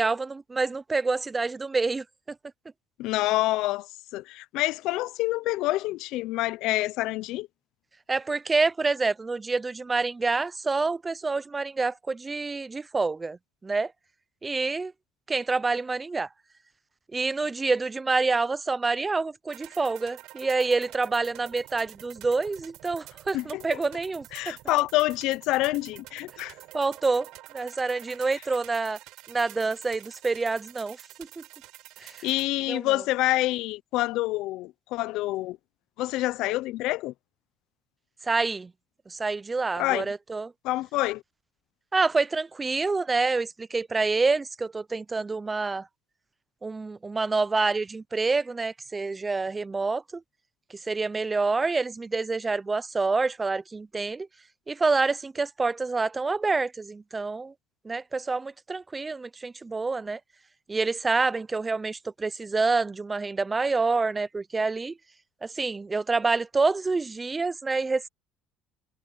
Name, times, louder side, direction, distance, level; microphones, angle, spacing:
voice 1, 0.0-2.4 8.1-13.9 14.4-14.9 15.3-16.3 17.1-24.5 26.7-27.3 27.5-29.0 29.3-31.4 32.0-32.2 32.7-33.0 38.2-38.7 39.1-40.5 41.9-45.9 46.6-50.2 50.9-54.3 54.7-57.5 57.8-60.2 60.7-65.0 65.4-68.1, right 3 dB, 20° right, 0.5 m, -27 dB
voice 2, 3.0-3.9 4.1-7.5 23.3-23.6 24.3-26.5 32.2-35.6 36.0-37.1 39.8-40.1 40.6-41.2, left 18 dB, 70° left, 0.5 m, -27 dB
sound 1, 19.5-32.5, right 18 dB, 75° right, 4.8 m, -48 dB
cardioid pair, 120°, 0 cm